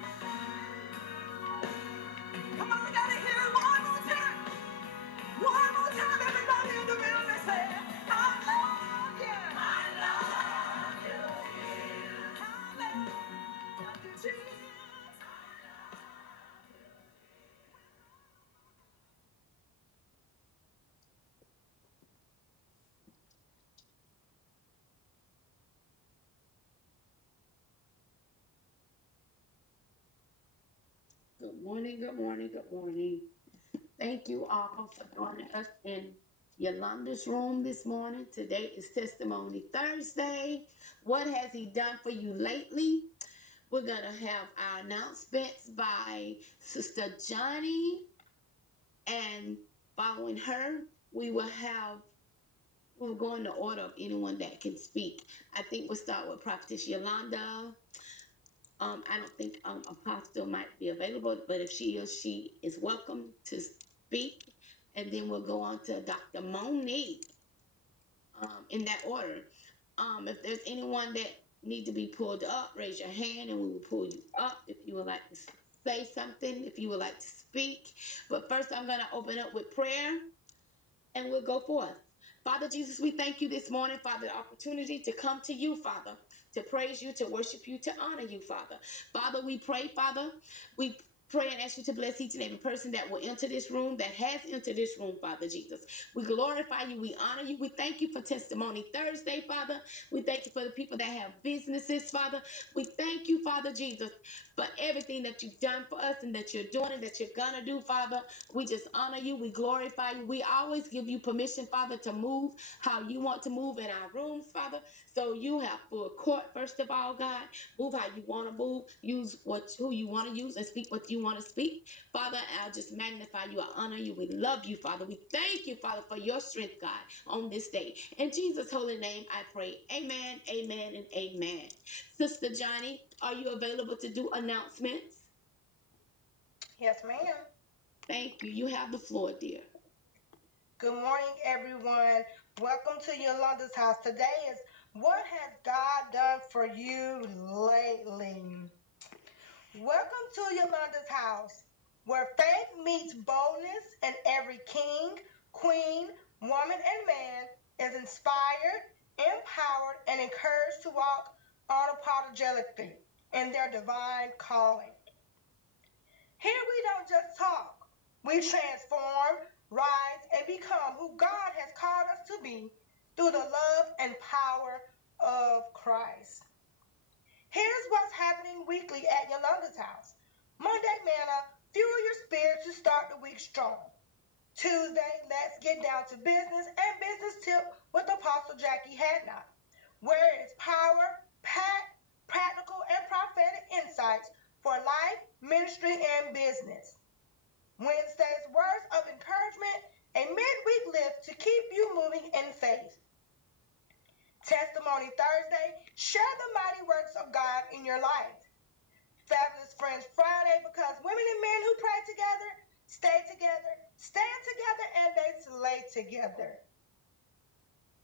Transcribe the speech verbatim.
Come on, I gotta hear it one more time. One more time, everybody in the building say, I love you. I love you, Jesus. I love you, Jesus. Good morning, good morning, good morning. Thank you all for joining us in Yolanda's room this morning. Today is Testimony Thursday. What has he done for you lately? We're going to have our announcements by Sister Johnny. And following her, we will have, we'll go in the order of anyone that can speak. I think we'll start with Prophetess Yolanda. Um, I don't think um, Apostle might be available, but if she is, she is welcome to speak. And then we'll go on to Doctor Monique um, in that order. Um, if there's anyone that needs to be pulled up, raise your hand and we will pull you up if you would like to say something, if you would like to speak. But first, I'm going to open up with prayer and we'll go forth. Father Jesus, we thank you this morning, Father, the opportunity to come to you, Father, to praise you, to worship you, to honor you, Father. Father, we pray, Father, we pray and ask you to bless each and every person that will enter this room, that has entered this room, Father Jesus. We glorify you, we honor you, we thank you for Testimony Thursday, Father. We thank you for the people that have businesses, Father. We thank you, Father Jesus, for everything that you've done for us and that you're doing and that you're gonna do, Father. We just honor you, we glorify you. We always give you permission, Father, to move how you want to move in our rooms, Father. So you have full court, first of all, God. Move how you want to move, use what who you want to use, and speak what you want to speak. Father, I'll just magnify you, I honor you, we love you, Father. We thank you, Father, for your strength, God, on this day. In Jesus' holy name, I pray. Amen, amen, and amen. Sister Johnny, are you available to do announcements? Yes, ma'am. Thank you. You have the floor, dear. Good morning, everyone. Welcome to Yolanda's house. Today is What Has God Done For You Lately? Welcome to Yolanda's house, where faith meets boldness, and every king, queen, woman, and man is inspired, empowered, and encouraged to walk unapologetically in their divine calling. Here we don't just talk, we transform, rise, and become who God has called us to be through the love and power of Christ. Here's what's happening weekly at Yolanda's house. Monday, manna, fuel your spirit to start the week strong. Tuesday, let's get down to business and business tip with Apostle Jackie Hadnot, where it is power, packed, practical, and prophetic insights for life, ministry, and business. Wednesday's words of encouragement, a midweek lift to keep you moving in faith. Testimony Thursday, share the mighty works of God in your life. Fabulous Friends Friday, because women and men who pray together, stay together, stand together, and they slay together.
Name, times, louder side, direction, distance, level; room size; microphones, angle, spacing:
voice 1, 0.0-17.0, left 9 dB, 85° left, 1.7 m, -34 dB
voice 2, 31.4-33.2 34.0-36.1 36.6-48.0 49.1-49.6 50.0-50.8 51.1-52.0 53.0-58.2 58.8-63.7 64.1-64.3 64.6-67.2 68.3-69.7 70.0-71.3 71.6-75.5 75.8-80.2 81.1-81.9 82.2-90.9 91.3-135.0 138.1-139.7, left 3 dB, 20° left, 2.9 m, -36 dB
voice 3, 136.8-137.4 140.8-142.2 142.6-144.6 144.9-148.7 149.4-151.5 152.1-155.2 155.5-156.1 156.4-157.5 157.8-158.8 159.2-161.2 161.7-162.9 163.3-164.9 166.4-167.7 168.2-169.4 169.7-172.7 173.2-174.8 175.2-176.2 177.5-180.0 180.6-181.4 181.7-183.9 184.6-187.6 187.9-189.4 190.0-191.1 191.4-191.9 192.3-194.2 194.6-195.2 195.4-196.8 197.8-199.8 200.1-202.9 204.4-205.7 206.0-208.3 209.3-212.5 213.0-213.8 214.1-216.6, left 6 dB, 55° left, 2.5 m, -30 dB
16.5 x 12.5 x 3.4 m
cardioid pair, 105°, 36 cm